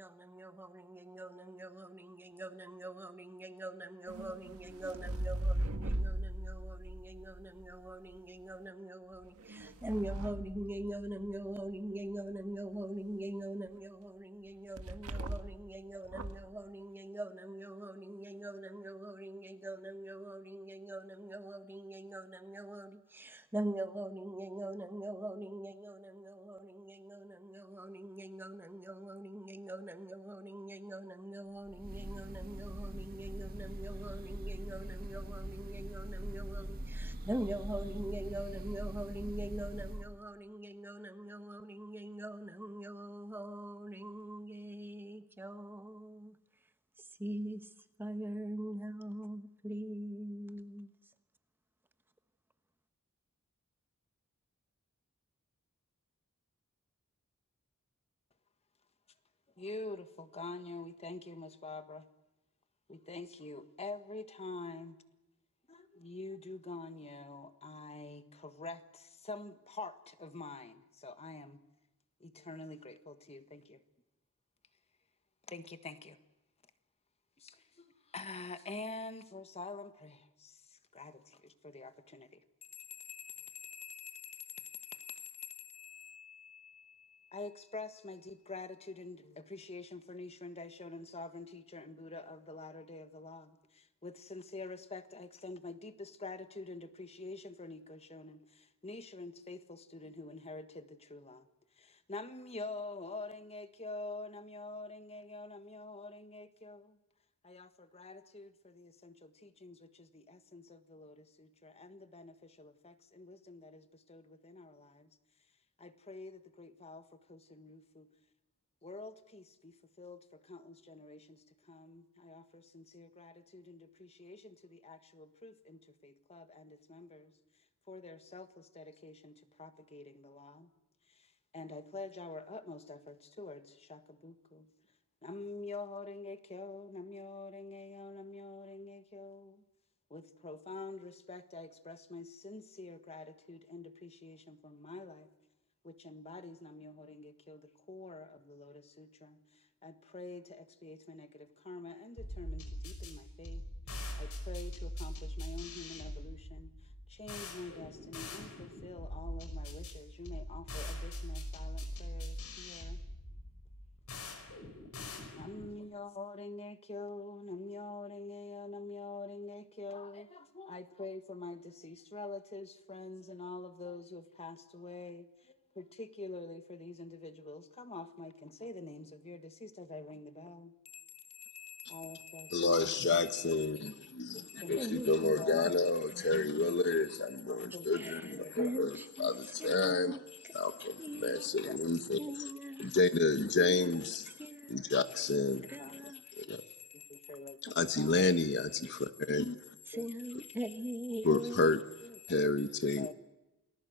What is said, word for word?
Nam go holding and go, nam go holding and go, nam go holding and go, nam go holding and go, nam go holding and go, nam go holding and go, nam go holding and go, nam go holding, nam go holding and go, nam go holding and go, nam go holding and go, nam go holding and go, nam go holding and go, nam go holding and go, nam go holding and go, nam go holding and go, nam go holding and go, nam go holding and go, nam go holding, nam go holding and go, nam go holding and go, nam go holding and go, nam go holding and go, nam go holding and go. Nam go holding and go, nam go holding and go, nam go holding and go, nam go holding and go, nam go holding and go, nam go holding, nam go holding and go, nam go holding and go, nam go holding and go, nam go holding and go, nam go holding and go. Ceasefire now, please. Beautiful, Ganyo. We thank you, Miss Barbara. We thank you. Every time you do Ganyo, I correct some part of mine. So I am eternally grateful to you. Thank you. Thank you, thank you. Uh, and for silent prayers, gratitude for the opportunity. I express my deep gratitude and appreciation for Nichiren Daishonin, sovereign teacher and Buddha of the latter day of the law. With sincere respect, I extend my deepest gratitude and appreciation for Nico Shonin, Nichiren's faithful student who inherited the true law. Nam-myo renge kyo, nam-myo renge kyo, nam-myo renge kyo. I offer gratitude for the essential teachings, which is the essence of the Lotus Sutra, and the beneficial effects and wisdom that is bestowed within our lives. I pray that the great vow for Kosen Rufu, world peace, be fulfilled for countless generations to come. I offer sincere gratitude and appreciation to the Actual Proof Interfaith Club and its members for their selfless dedication to propagating the law. And I pledge our utmost efforts towards Shakabuku. Nam-myo renge kyo, nam-myo renge kyo, nam-myo renge kyo. With profound respect, I express my sincere gratitude and appreciation for my life, which embodies Nam-myoho Renge Kyo, the core of the Lotus Sutra. I pray to expiate my negative karma and determine to deepen my faith. I pray to accomplish my own human evolution, change my destiny, and fulfill all of my wishes. You may offer additional silent prayers here. Nam-myoho Renge Kyo, Nam-myoho Renge Kyo, Nam-myoho Renge Kyo. I pray for my deceased relatives, friends, and all of those who have passed away, particularly for these individuals. Come off mic and say the names of your deceased as I ring the bell. Lois Jackson, Francisco Morgano, Terry Willis, I'm George Goodrich, Father Time, Malcolm Manson Luther, Jada James Jackson, you know, Auntie Lanny, Auntie Fran, Brooke Hurt, Harry Tink,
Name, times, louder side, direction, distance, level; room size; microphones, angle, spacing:
voice 1, 0.0-46.4 47.0-47.7 48.0-50.9 184.7-185.7 186.2-186.3 187.9-190.5 191.0-191.5 192.2-192.9 194.3-195.0 195.7-196.2 199.9-201.7, right 1 dB, 10° right, 1.2 m, -43 dB
sound 1, 4.1-8.2 9.1-11.5 14.8-15.7 16.0-16.5, right 1 dB, 80° right, 1.6 m, -38 dB
Breathing / Bird, 31.7-40.2, right 1 dB, 45° right, 1.7 m, -42 dB
voice 2, 59.6-62.1 62.9-65.0 65.7-71.6 72.2-73.8 75.5-76.2 77.4-82.4 82.8-101.4 101.8-107.0 107.4-115.1 115.8-118.1 118.8-127.3 127.9-130.7 131.5-134.7 135.2-139.6 140.1-145.3 145.8-149.4 149.8-153.6 154.2-156.7 157.1-163.0 165.3-183.9 184.3-185.8 187.6-188.7 189.6-189.7 191.6-191.8 193.4-193.9 195.8-199.1 199.9-200.1 202.0-202.5 203.0-203.1, left 3 dB, 30° left, 1.6 m, -47 dB
sound 2, 152.2-165.8, left 1 dB, 85° left, 5.4 m, -42 dB
voice 3, 182.5-184.3 184.7-190.2 190.5-190.9 191.2-192.2 192.8-194.2 194.7-195.6 196.4-196.6 197.6-199.6 201.2-201.8 202.3-203.1, left 3 dB, 50° left, 1.1 m, -30 dB
29.0 x 19.5 x 8.0 m
head